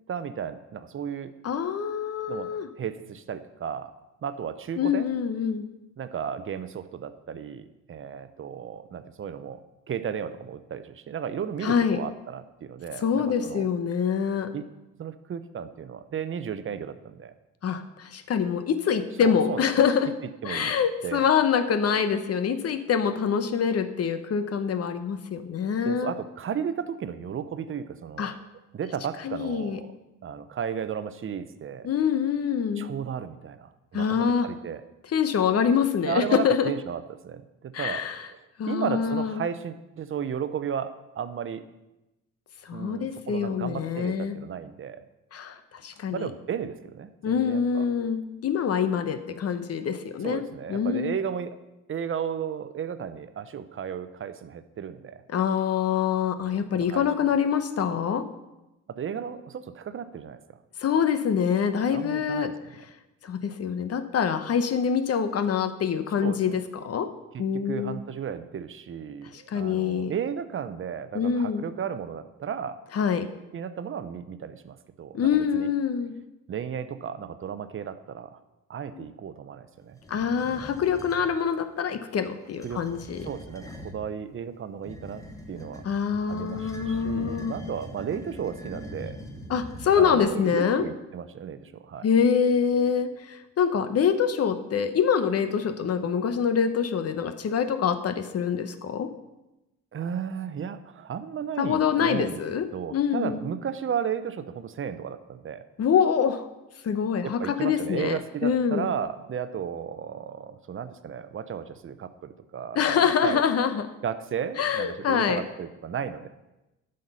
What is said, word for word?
たみたいな、なんかそういうあのもあ。併設したりとか、まあ、あとは中うんう古で、んうん。なんかゲームソフトだったり、えっと、なんていう、そういうのも、携帯電話とかも売ったりして、なんかいろいろ見るところはあっはい。たなっていうので、なそうですよんかその、いね。その空気感っていうのはで、にじゅうよじかん営業だったんで、あ、確かにもういつ行ってそう、そうも なんですよ。いつ行ってもいいのつで、まんなくないですよね。いつ行っても楽しめるっていう空間ではありますよで、そう、あとね。借りれた時の喜びというか、その、あ、出たば確かっかの、に。あの、海外ドラマシリーズで、うんうん。ちょうどあるみたいな、まとめて借りああ、て、テンション上がりますね。あれはなんかテンション上がったですね。で、ただ、あ今だとその配あ、信ってそういう喜びはあんまり、うそうーん、そこのなんかですよ頑張って手に入れたっていうのね。はないんで、はあ、確かま、でもに。便利ですけどね、うん全然やっぱ。うん。今は今でって感じですよね。そうですね。やっぱり映うん。画も映画を映画館に足を通う回数も減ってるんで、ああ、あ、やっぱり行かなくその配信。なりました？あと映画のそもそも高くなってるじゃないですか。そうですね、だいぶあんま行かないですもんね。そうですよね。だったら配信で見ちゃおうかなっていう感そうですね。じですか？うー結局半ん。年ぐらい出るし、確かあの、映に。画館でうなんか迫ん。力あるものだったら、はい。気になったものはみ見たりしますけど、うなんか別にーん。恋愛とか、なんかドラマ系だったら、あえて行こうと思わないですよね。ああ、迫力のあるものだったら行くけどっていう迫力感じ。そうですね、なんかこだわり映画館の方がいいかなっていうのはありましたし、まあ、あとは、ま、レイトショーが好きなんで、あ、あ、そうなんですあの、ね。よく行ってましたよ、レイトショー、はい。へえ。なんかレイトショーって、今のレイトショーとなんか昔のレイトショーでなんか違いとかあったりするんですか？うーん、いや、あんまなさほどいとないで思うんですけす？うど、ただん。昔はレイトショーってほんとせんえんとかだったんで、おお、すごい、やっぱ行破格できましたね。映画好すね。きだったうん。ら、で、あと、そうなんですかね、わちゃわちゃするカップルとか、あの、若い学生、なんかちょっとうるさがっはたりとかないので、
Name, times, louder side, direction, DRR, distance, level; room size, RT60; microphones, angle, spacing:
voice 1, 0.1-1.3 2.3-2.5 2.8-3.9 4.2-5.1 6.0-9.6 9.9-13.7 14.5-14.6 15.0-17.3 19.2-19.7 20.4-20.7 21.0-21.3 25.8-28.4 28.7-29.9 30.2-31.9 32.8-34.8 36.0-38.0 38.3-41.6 42.7-45.0 46.1-47.8 50.2-51.6 51.9-55.2 56.7-57.3 58.9-60.6 61.9-62.5 66.2-66.6 67.3-72.8 73.5-75.7 76.5-78.4 78.7-80.0 82.6-82.8 83.3-85.2 85.5-85.8 86.3-89.2 90.0-92.1 99.9-102.4 102.7-105.6 107.2-113.4 114.0-116.3, right 8 dB, 45° right, 12 dB, 0.7 m, -34 dB
voice 2, 1.4-2.7 4.8-5.7 11.6-12.0 13.0-14.5 17.6-20.1 20.4-26.1 28.2-28.3 29.2-29.8 31.8-32.9 33.9-34.5 35.1-36.7 37.7-38.2 38.6-39.4 42.6-44.4 45.3-46.3 47.2-50.4 50.7-51.1 55.3-58.3 60.8-62.5 63.2-67.1 67.4-68.0 69.3-70.1 71.1-71.6 72.9-73.3 75.1-76.1 80.1-83.3 85.8-87.6 89.5-90.8 92.0-99.1 101.6-103.4 105.8-106.5 106.8-108.9 112.7-113.8 114.6-115.4, left 7 dB, 55° left, 11 dB, 0.9 m, -25 dB
sound 1, 80.0-81.3 82.4-84.0 84.8-90.3, equal, 10° left, 1.4 m, -42 dB
10.5 x 6.6 x 5.5 m, 0.98 s
cardioid pair, 90°, 30 cm